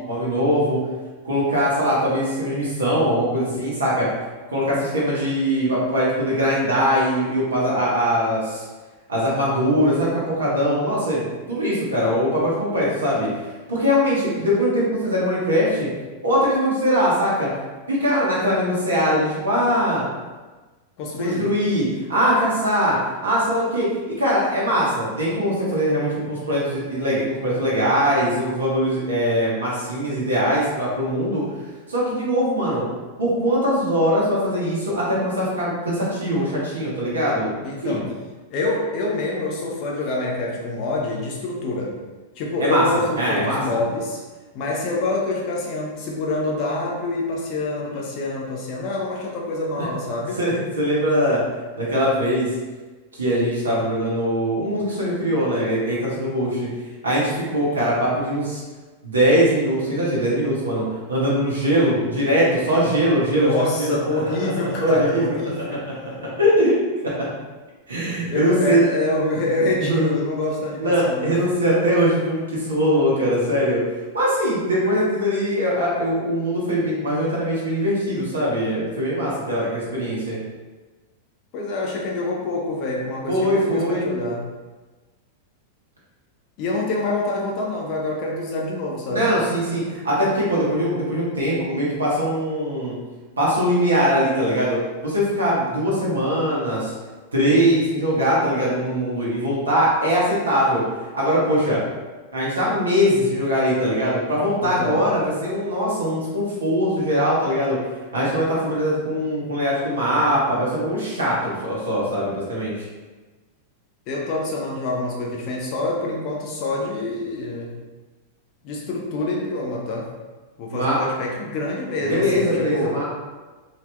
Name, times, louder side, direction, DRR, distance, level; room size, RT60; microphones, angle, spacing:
voice 1, 0.1-0.8 1.2-4.2 4.5-8.6 9.1-13.3 13.7-15.9 16.2-17.5 17.9-20.0 21.2-31.5 31.9-32.8 33.2-38.0 42.6-42.8 43.2-43.8 47.9-48.0 49.7-49.8 50.4-51.4 51.7-52.5 53.1-56.7 57.0-58.6 59.0-63.5 63.8-64.2 64.7-66.8 67.0-67.3 67.9-68.8 69.8-70.1 70.8-73.8 74.1-80.4 83.3-84.1 89.1-92.9 93.4-96.9 97.3-100.8 101.1-101.8 102.3-107.8 108.1-112.9 120.7-121.0 122.1-123.0, equal, 80° right, -6 dB, 1.2 m, -21 dB
voice 2, 21.0-21.5 37.6-38.1 38.5-42.0 42.4-44.2 44.5-50.4 63.3-65.8 68.3-71.4 81.5-84.4 86.6-89.3 104.6-105.1 114.1-117.7 118.6-120.1 120.6-123.0, left 2 dB, 45° left, -2 dB, 0.8 m, -26 dB
3.9 x 2.9 x 3.4 m, 1.3 s
figure-of-eight pair, 95°, 0 cm